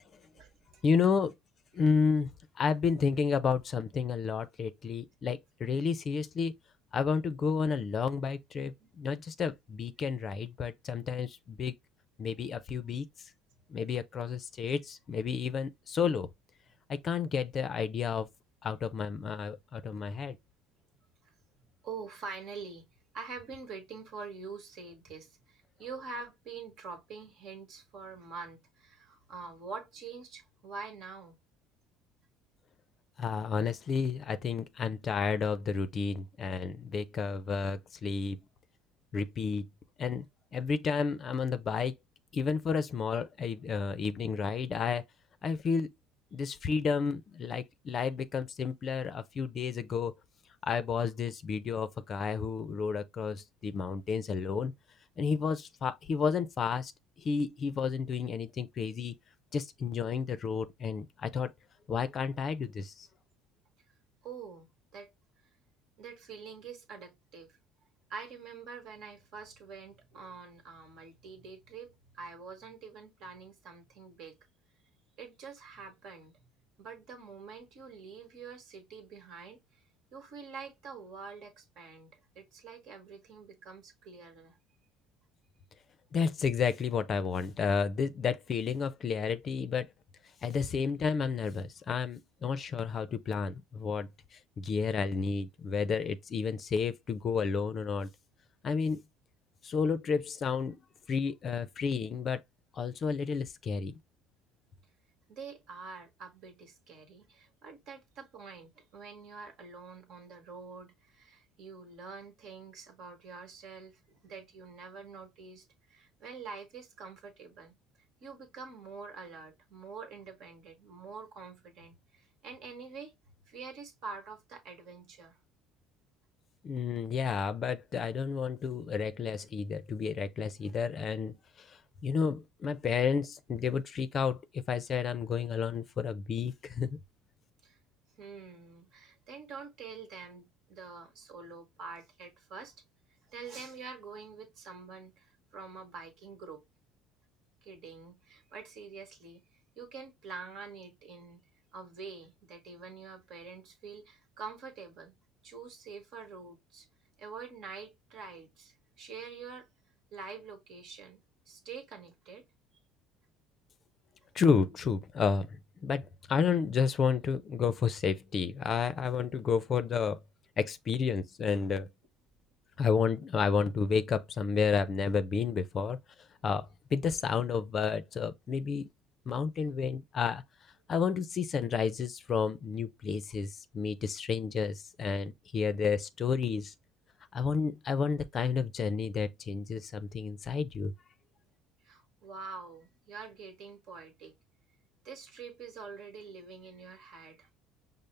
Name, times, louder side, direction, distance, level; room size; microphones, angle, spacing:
voice 1, 0.2-0.9 1.7-1.8 8.6-8.9 13.9-14.0 21.8-22.8 23.1-31.4 64.2-64.7 64.9-65.1 66.0-67.6 68.1-74.4 75.2-76.3 76.8-79.8 80.1-84.5 105.3-117.8 118.2-123.1 123.5-125.4 137.6-137.8 138.2-142.7 143.3-146.6 147.6-149.4 149.7-151.4 151.7-155.2 155.4-156.9 157.2-159.7 160.1-161.2 161.5-162.4 191.8-194.3 195.0-197.5, right 5 dB, 60° right, 1.3 m, -46 dB
voice 2, 0.8-1.3 1.7-6.5 6.9-11.7 12.2-13.1 13.7-16.3 16.9-18.3 18.6-20.4 33.2-38.4 39.1-39.7 40.0-40.3 40.5-41.9 42.3-45.0 45.4-45.9 46.3-50.1 50.6-54.7 55.2-56.9 57.2-59.1 59.5-61.5 61.9-63.1 86.1-89.9 90.4-94.1 94.6-98.1 98.6-99.0 99.6-100.8 101.1-102.4 102.7-103.9 126.6-137.0 164.3-170.2 170.6-171.9 172.8-176.0 176.4-178.9 179.3-180.4 180.9-186.7 187.3-190.9, left 6 dB, 40° left, 0.5 m, -31 dB
5.3 x 2.0 x 3.2 m
supercardioid pair, 105°, 0 cm